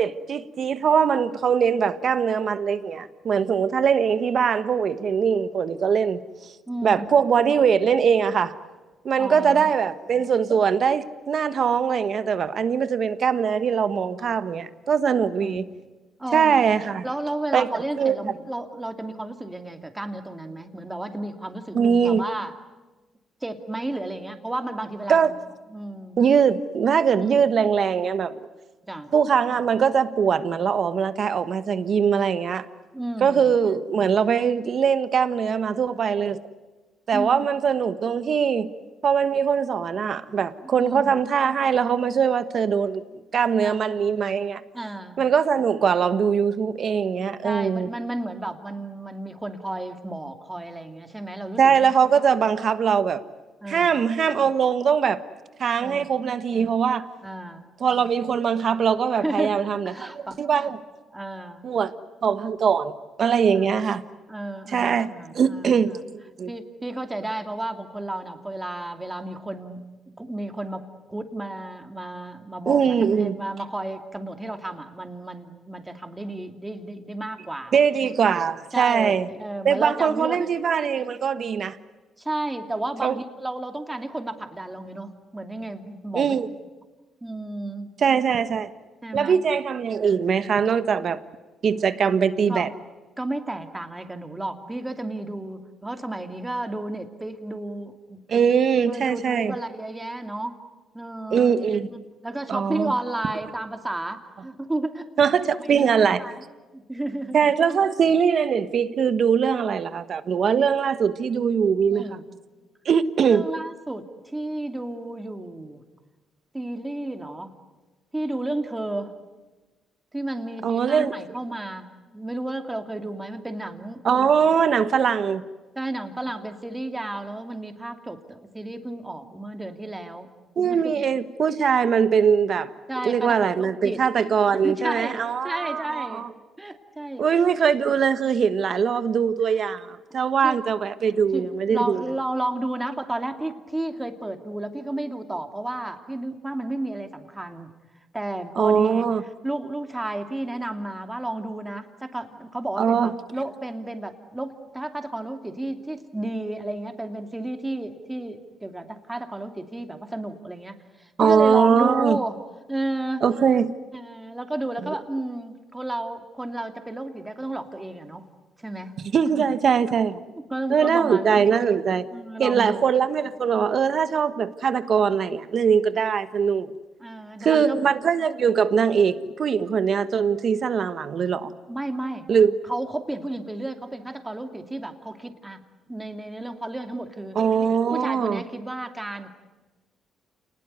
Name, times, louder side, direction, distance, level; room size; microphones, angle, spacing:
voice 1, 0.0-6.2 6.8-8.5 9.0-15.6 16.3-17.0 17.5-18.2 21.7-22.2 25.1-25.3 26.2-28.5 29.1-32.7 33.2-36.4 37.1-38.7 39.0-43.0 43.3-44.6 45.2-47.9 51.6-53.2 53.7-55.2 55.6-57.1 57.8-60.8 61.6-61.9 62.2-64.0 64.7-65.1 65.3-66.0 66.4-66.5 72.7-73.4 77.7-79.3 79.6-81.8 83.0-83.2 86.1-86.5 88.0-88.7 89.1-91.2 91.6-92.7 98.3-99.5 101.3-101.9 102.5-102.9 105.2-106.2 107.3-112.2 112.8-113.5 120.6-121.1 124.0-125.4 130.6-132.7 133.0-136.3 137.2-142.0 148.6-149.2 152.8-153.1 161.2-162.2 163.2-163.7 169.1-170.2 170.7-172.1 172.4-176.7 177.4-181.5 182.3-182.5 187.3-188.4, right 7 dB, 55° right, 1.4 m, -21 dB
voice 2, 6.7-7.1 9.2-9.7 15.4-15.6 16.2-16.6 17.0-22.5 23.4-25.3 25.7-26.2 27.1-27.5 28.8-29.1 32.9-33.5 37.1-37.5 40.6-41.2 43.6-43.8 44.7-45.2 47.4-51.9 53.6-54.0 55.8-56.1 57.2-57.7 59.2-60.7 61.1-61.7 63.5-63.7 64.3-66.0 66.5-69.8 70.2-77.7 78.7-80.4 82.2-86.4 87.2-88.0 89.0-89.4 92.5-92.7 93.2-98.2 98.9-100.6 100.9-101.5 101.9-105.1 105.6-106.4 106.7-107.5 111.9-112.2 113.3-115.8 116.5-117.6 118.1-119.2 120.1-121.9 122.1-124.0 125.8-130.3 130.6-131.0 132.9-134.0 134.6-136.2 136.6-137.2 140.4-140.6 141.3-147.7 148.1-149.0 149.4-162.4 162.7-163.2 163.9-168.3 168.6-169.0 169.4-169.6 170.5-171.5 172.1-172.9 177.0-178.0 181.7-182.3 182.7-187.4 187.9-189.3, right 2 dB, 15° right, 2.6 m, -32 dB
28.5 x 20.0 x 9.5 m
cardioid pair, 90°, 0 cm